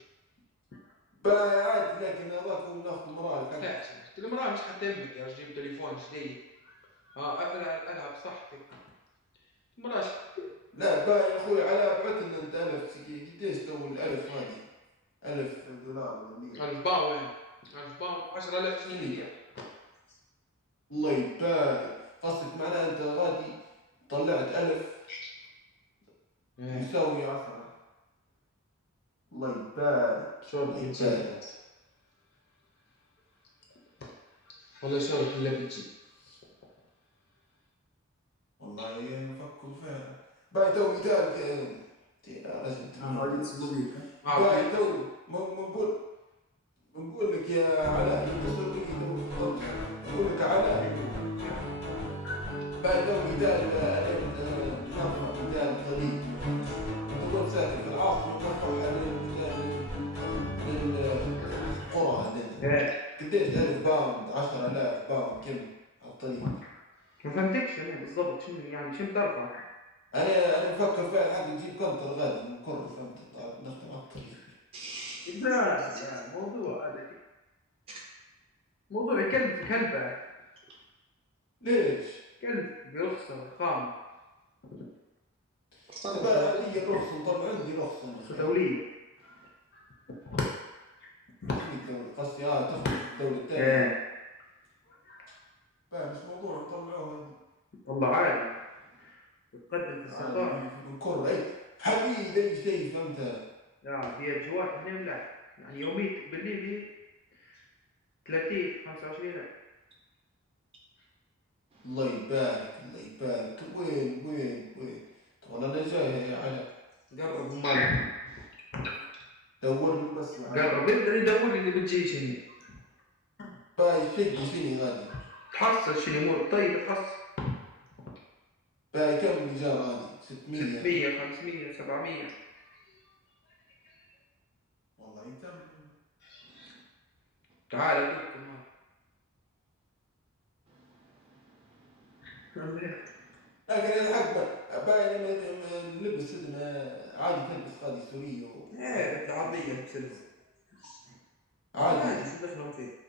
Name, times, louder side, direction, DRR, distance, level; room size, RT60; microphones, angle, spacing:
voice 1, 1.2-3.6 10.7-14.6 15.2-16.6 18.9-19.2 20.9-21.9 22.2-23.5 24.1-24.8 26.7-27.7 29.3-30.2 30.7-31.2 38.6-40.1 40.5-41.8 42.3-43.3 44.4-45.0 45.3-45.9 46.9-49.7 50.0-50.9 52.8-56.7 57.1-59.9 60.6-62.5 63.2-65.7 66.0-66.4 70.1-74.3 81.6-82.2 86.2-88.5 91.6-93.8 95.9-97.3 100.1-101.4 101.8-103.4 111.8-115.0 115.4-116.6 119.6-120.7 123.8-125.1 128.9-130.9 135.0-135.9 143.7-148.6 148.9-149.1 149.4-149.5 151.7-152.2, left 1 dB, 75° left, -6 dB, 0.9 m, -30 dB
voice 2, 4.2-6.3 7.2-8.4 9.8-10.5 14.3-14.4 16.5-17.3 17.7-19.3 25.1-25.2 26.6-26.9 30.5-31.4 34.0-34.1 34.7-35.8 36.3-36.4 43.0-44.6 50.8-51.1 52.2-52.3 61.4-61.9 62.6-62.9 63.5-63.6 66.4-66.5 67.2-69.6 75.3-77.0 78.9-80.1 82.4-83.9 88.3-88.8 89.7-89.8 90.3-90.4 91.4-91.7 92.9-93.2 93.5-93.9 95.1-95.3 97.9-98.5 99.7-100.7 103.8-105.2 105.6-106.8 108.3-109.4 117.1-118.0 118.7-119.0 120.5-122.4 123.4-123.5 125.1-127.5 130.5-132.3 136.2-136.6 137.7-138.6 142.2-143.1 148.7-150.2 150.8-151.0 151.9-152.9, left 2 dB, 50° left, -2 dB, 0.5 m, -31 dB
sound 1, 47.8-62.0, equal, 90° left, 1.4 m, -35 dB
voice 3, 74.7-75.4 75.8-76.6 80.7-80.8 85.9-86.6 87.2-87.6 89.2-89.5 98.8-99.1 104.0-104.3 105.1-105.2 108.3-108.4 111.7-112.0 118.3-118.5 136.4-136.8 140.7-143.5 151.0-151.2, right 2 dB, 30° right, -3 dB, 0.4 m, -44 dB
2.6 x 2.1 x 2.5 m, 1.1 s
head